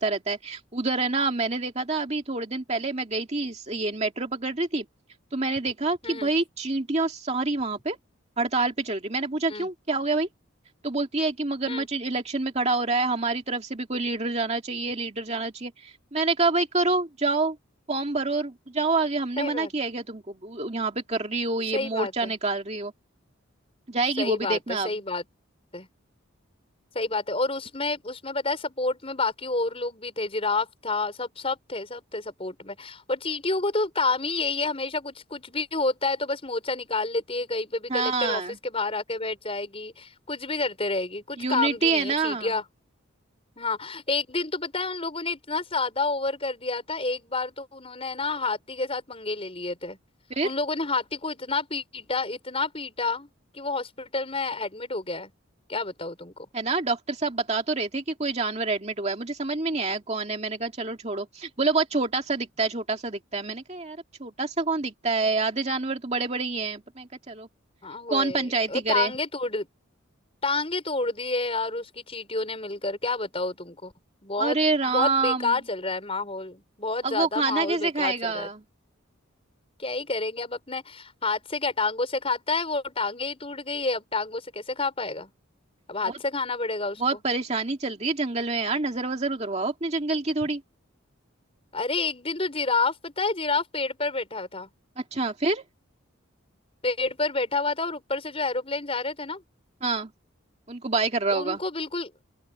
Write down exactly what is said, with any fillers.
लगता रहता है। उधर है ना, मैंने देखा था अभी थोड़े दिन पहले, मैं गई थी इस- ये मेट्रो पकड़ रही थी, तो मैंने देखा कि हम्म। भाई चींटियां सारी वहां पे हड़ताल पे चल रही। मैंने पूछा क्यों, हम्म। क्या हो गया भाई? तो बोलती है कि हम्म। मगरमच्छ इलेक्शन में खड़ा हो रहा है, हमारी तरफ से भी कोई लीडर जाना चाहिए, लीडर जाना चाहिए। मैंने कहा भाई करो, जाओ, फॉर्म भरो और जाओ आगे। हमने सही मना बात किया है क्या तुमको? यहाँ पे कर रही हो, ये सही बात मोर्चा है। निकाल रही हो, जाएगी वो सही भी, बात है। देखना अब। सही बात है। सही बात है। और उसमें उसमें पता है सपोर्ट में बाकी और लोग भी थे, जिराफ था, सब सब थे, सब थे सपोर्ट में। और चींटियों को तो काम ही यही है, हमेशा कुछ कुछ भी होता है तो बस मोर्चा निकाल लेती है, कहीं पे भी कलेक्टर हाँ, ऑफिस के बाहर आके बैठ जाएगी, कुछ भी करते रहेगी, कुछ काम यूनिटी की है नहीं है ना। चींटियां। हाँ। एक दिन तो पता है उन लोगों ने इतना ज्यादा ओवर कर दिया था, एक बार तो उन्होंने ना हाथी के साथ पंगे ले लिए थे। फिर उन लोगों ने हाथी को इतना पीटा, इतना पीटा कि वो हॉस्पिटल में एडमिट हो गया है। क्या बताऊँ तुमको। है ना, डॉक्टर साहब बता तो रहे थे कि कोई जानवर एडमिट हुआ है, मुझे समझ में नहीं आया कौन है। मैंने कहा चलो छोड़ो। बोले बहुत छोटा सा दिखता है, छोटा सा दिखता है। मैंने कहा यार अब छोटा सा कौन दिखता है, आधे जानवर तो बड़े बड़े ही हैं। पर मैं कहा चलो, हाँ कौन वही, पंचायती वो करे। टांगे तोड़ टांगे तोड़ दिए यार उसकी चींटियों ने मिलकर, क्या बताऊँ तुमको। बहुत अरे बहुत राम, बेकार चल रहा है माहौल, बहुत अब वो ज्यादा खाना माहौल कैसे बेकार खाएगा? चल रहा है। क्या ही करेंगे अब अपने हाथ से, क्या टांगों से खाता है वो, टांगे ही टूट गई है, अब टांगों से कैसे खा पाएगा। अब हाथ बहुत से खाना पड़ेगा बहुत उसको। परेशानी चल रही है जंगल में यार, नजर वजर उतरवाओ अपने जंगल की थोड़ी। अरे एक दिन तो जिराफ, पता है जिराफ पेड़ पर बैठा था। अच्छा, फिर? पेड़ पर बैठा हुआ था और ऊपर से जो एरोप्लेन जा रहे थे ना, हाँ, उनको बाय कर रहा होगा। उनको बिल्कुल,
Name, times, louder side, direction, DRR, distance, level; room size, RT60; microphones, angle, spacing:
voice 1, 0.0-4.9 5.3-8.0 8.4-10.3 10.8-17.6 17.9-22.9 23.9-24.9 37.9-38.6 41.4-42.5 50.3-50.5 56.5-67.5 68.1-69.1 74.4-75.5 77.0-78.6 86.1-86.2 87.0-90.6 95.1-95.6 99.8-100.1 100.7-101.6, right 3 dB, 30° right, 2.2 m, -27 dB
voice 2, 19.4-19.7 21.7-22.3 24.2-25.2 25.7-25.9 26.9-42.6 43.6-50.0 50.4-53.3 53.5-55.3 55.7-56.3 67.8-69.7 70.4-73.9 74.2-74.6 74.9-78.5 79.8-85.3 85.9-87.2 91.7-94.7 96.8-99.4 101.3-102.1, left 3 dB, 30° left, 5.8 m, -29 dB
open air
head